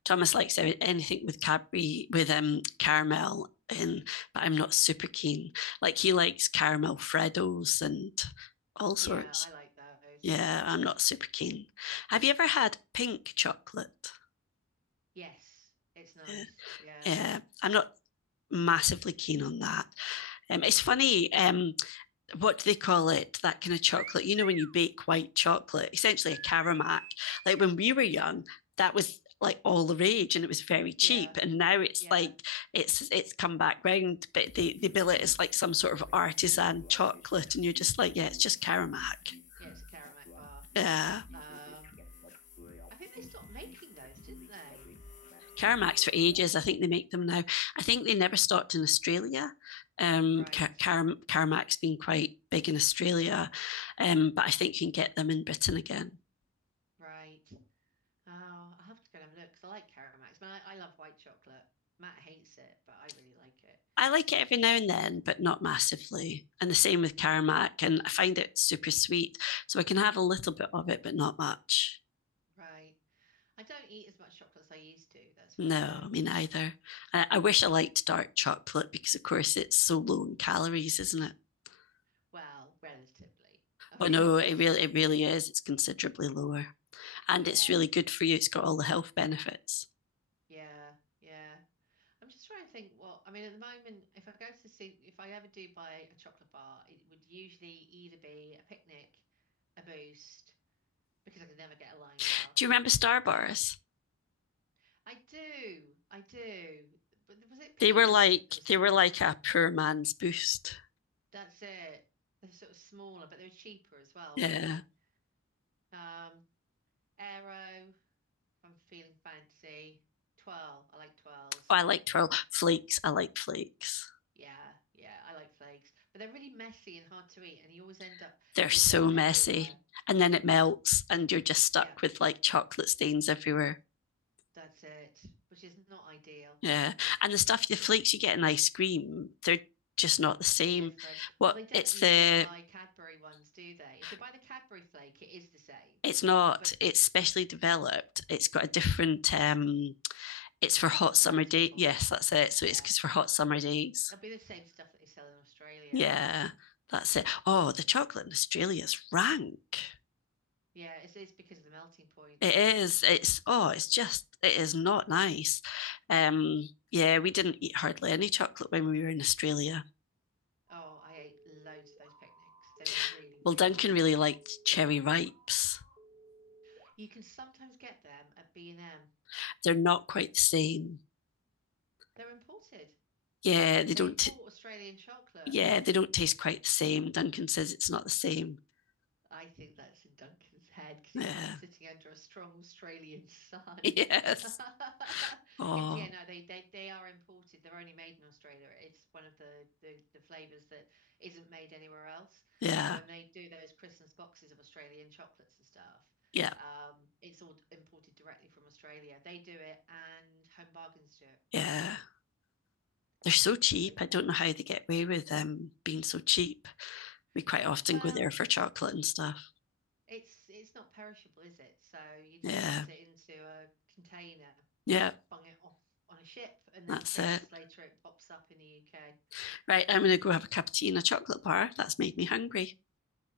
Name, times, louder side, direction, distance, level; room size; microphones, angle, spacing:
voice 1, 0.1-8.5 8.8-9.4 10.2-14.2 16.3-17.9 18.5-22.0 22.3-28.4 28.8-29.2 29.4-39.3 40.8-41.2 45.6-56.1 64.0-72.0 75.6-81.3 84.0-89.8 102.2-103.7 107.8-110.8 114.4-114.8 121.7-124.1 128.6-129.7 130.1-131.8 132.2-133.8 136.6-139.6 140.0-142.5 144.0-144.1 146.0-154.1 155.9-156.5 156.9-159.9 162.4-169.8 172.9-173.2 173.4-175.8 179.3-181.0 183.4-184.3 185.5-188.6 191.1-191.6 194.0-194.4 195.1-195.3 195.6-196.1 202.6-203.0 206.3-206.5 211.5-212.0 213.2-216.5 216.8-219.5 222.4-222.9 224.9-225.1 226.9-227.4 229.3-232.7, left 8 dB, 90° left, 0.4 m, -29 dB
voice 2, 9.0-10.3 15.1-17.3 28.1-28.4 31.0-31.3 32.0-32.3 39.6-40.7 41.3-41.9 42.9-44.9 50.4-50.9 57.0-57.6 58.3-61.6 62.0-63.8 72.5-76.0 82.3-83.6 83.9-84.7 87.4-87.7 90.5-91.0 91.2-91.6 91.9-99.2 99.8-100.5 101.3-102.5 103.2-103.5 104.8-107.0 107.3-109.0 111.3-112.0 112.4-114.8 115.9-116.4 117.2-118.0 118.6-120.0 120.4-121.7 124.3-129.8 131.7-131.9 134.5-136.6 140.6-146.0 146.6-146.7 151.2-151.9 152.6-152.9 154.1-156.0 160.7-162.4 170.7-174.0 176.6-179.1 182.2-182.9 183.9-185.5 189.3-206.1 206.5-211.4 213.8-214.0 217.3-217.4 217.9-218.3 220.1-223.7 224.0-224.5 225.3-225.7 226.1-229.1, right 3 dB, 45° right, 1.5 m, -51 dB
sound 1, 24.0-24.7 26.3-27.7, right 11 dB, 80° right, 0.4 m, -43 dB
sound 2, 34.4-46.4, left 3 dB, 40° left, 1.1 m, -52 dB
sound 3, 170.7-176.9, right 2 dB, 20° right, 3.6 m, -59 dB
11.0 x 7.0 x 2.3 m
head